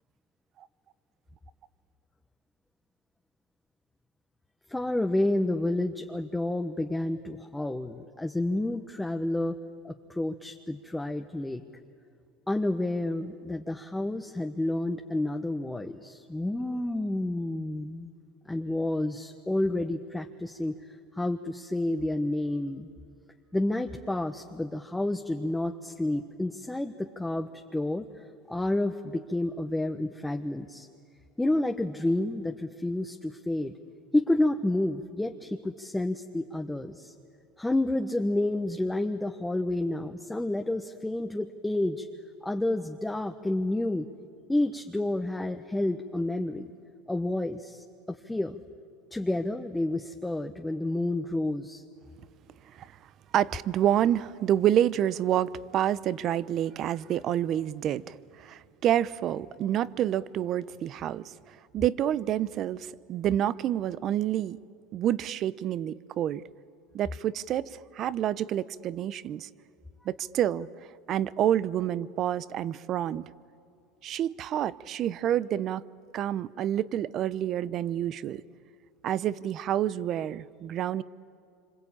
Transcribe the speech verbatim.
Far away in the village, a dog began to howl as a new traveler approached the dried lake, unaware that the house had learned another voice, woo, and was already practicing how to say their name. The night passed, but the house did not sleep. Inside the carved door, Arav became aware in fragments. You know, like a dream that refused to fade. He could not move, yet he could sense the others. Hundreds of names lined the hallway now, some letters faint with age, others dark and new. Each door had held a memory, a voice, a fear. Together they whispered when the moon rose. At dawn, the villagers walked past the dried lake as they always did, careful not to look towards the house. They told themselves the knocking was only wood shaking in the cold, that footsteps had logical explanations, but still, an old woman paused and frowned. She thought she heard the knock come a little earlier than usual, as if the house were grounding.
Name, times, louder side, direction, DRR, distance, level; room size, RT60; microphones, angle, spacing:
voice 1, 4.7-9.6 9.8-11.6 12.5-18.1 18.5-22.9 23.5-30.9 31.4-33.7 34.1-37.1 37.6-42.1 42.4-44.1 44.5-46.7 47.1-48.6 49.1-51.8, left 1 dB, 10° left, 5 dB, 1.1 m, -30 dB
voice 2, 53.3-61.3 61.7-64.6 64.9-66.4 66.9-69.5 70.0-70.7 71.1-73.3 74.0-75.8 76.1-78.4 79.0-81.0, right 11 dB, 45° right, 18 dB, 0.7 m, -28 dB
26.0 x 26.0 x 8.7 m, 2.3 s
supercardioid pair, 105°, 0 cm